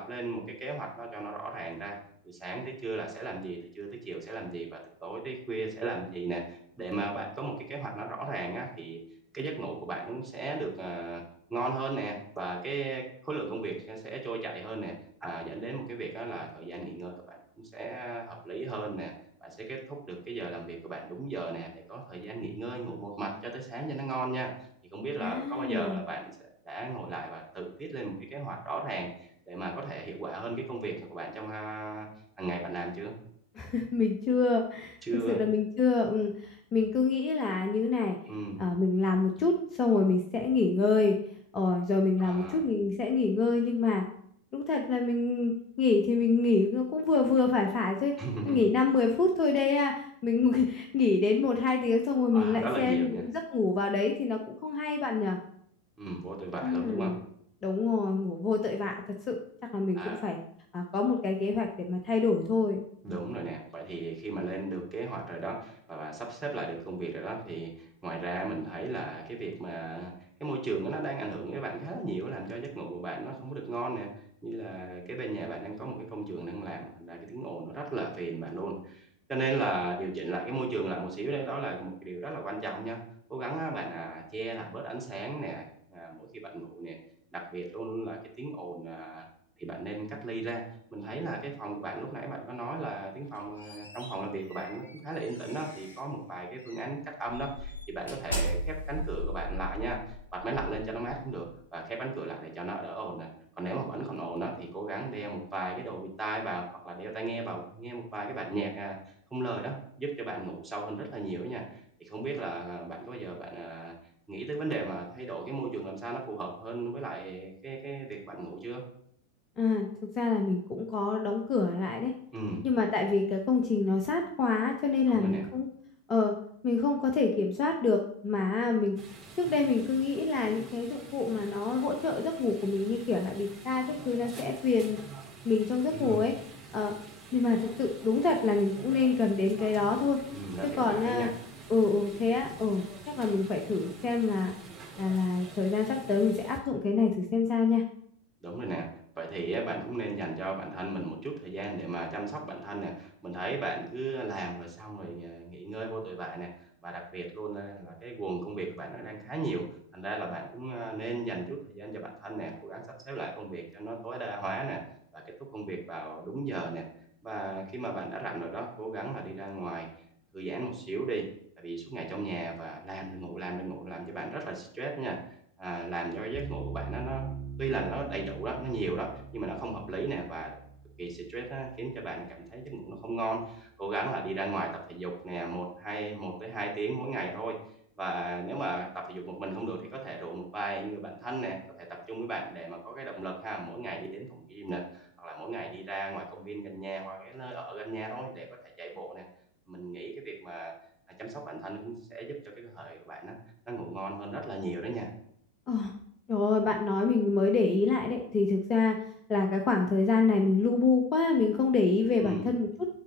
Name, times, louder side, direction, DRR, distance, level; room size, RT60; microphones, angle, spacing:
voice 1, 0.0-2.0 2.2-9.0 9.3-11.2 11.5-14.9 15.2-17.4 17.7-19.1 19.4-24.5 24.9-26.3 26.6-29.1 29.5-32.1 32.4-33.2 35.0-35.4 38.3-38.6 42.2-42.6 48.2-48.7 52.3-53.2 56.0-57.2 59.9-60.2 63.0-70.1 70.4-74.1 74.4-83.0 83.3-85.6 85.9-87.0 87.3-89.3 89.6-90.6 90.9-103.3 103.6-109.0 109.3-113.9 114.3-118.8 122.3-122.7 125.1-125.4 135.9-136.3 140.3-141.3 148.4-148.9 149.2-156.5 156.8-159.6 159.9-164.8 165.1-165.2 165.5-166.8 167.2-169.9 170.3-171.2 171.6-175.2 175.6-177.3 177.6-180.5 181.0-187.5 188.0-199.2 199.7-200.7 201.2-203.4 203.7-205.1 212.1-212.5, right 3 dB, 10° right, -3 dB, 2.2 m, -36 dB
voice 2, 25.2-26.0 33.6-35.0 35.3-38.2 38.6-41.2 41.5-44.1 44.5-45.5 45.8-48.1 48.5-55.4 56.6-57.2 57.6-58.9 59.3-59.4 59.7-60.4 60.7-62.8 119.6-119.9 120.1-122.1 122.6-125.7 126.1-126.3 126.6-129.0 129.4-135.0 135.4-136.3 136.7-136.9 137.3-140.2 140.8-141.3 141.7-144.5 145.0-147.8 205.7-205.9 206.3-209.0 209.3-212.9, left 4 dB, 30° left, 4 dB, 0.8 m, -27 dB
Room Door Close, 93.2-96.1 96.6-96.8 97.2-101.5, equal, 65° left, 2.4 m, -37 dB
sound 1, 129.0-146.6, right 4 dB, 25° right, 1.8 m, -47 dB
sound 2, 176.3-183.4, right 6 dB, 45° right, 1.6 m, -43 dB
11.5 x 3.8 x 3.9 m, 0.64 s
figure-of-eight pair, 90°, 0 cm